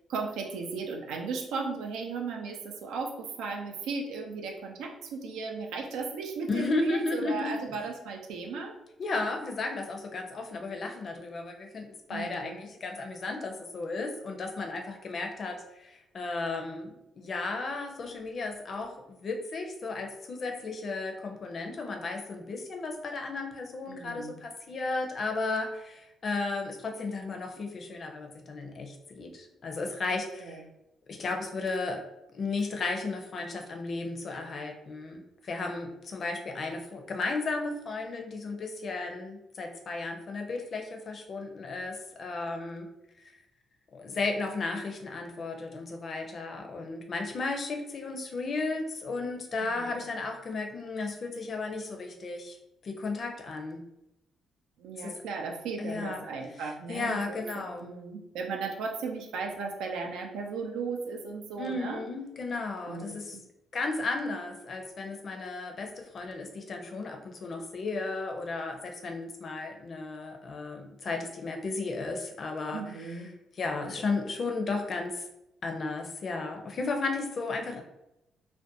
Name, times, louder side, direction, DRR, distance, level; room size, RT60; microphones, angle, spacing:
voice 1, 0.1-8.8 12.1-12.6 23.9-24.4 30.1-30.6 49.6-50.0 54.8-62.0 62.9-63.4 72.7-73.3, right 4 dB, 90° right, 2 dB, 0.4 m, -36 dB
voice 2, 6.5-7.6 9.0-30.6 31.1-32.0 32.3-42.9 43.9-52.6 52.8-53.8 55.0-55.1 55.8-56.2 56.9-57.9 61.6-63.4 63.7-72.8 73.6-75.2 75.6-77.8, left 3 dB, 50° left, 3 dB, 0.5 m, -34 dB
2.5 x 2.1 x 2.6 m, 0.89 s
cardioid pair, 90°, 0 cm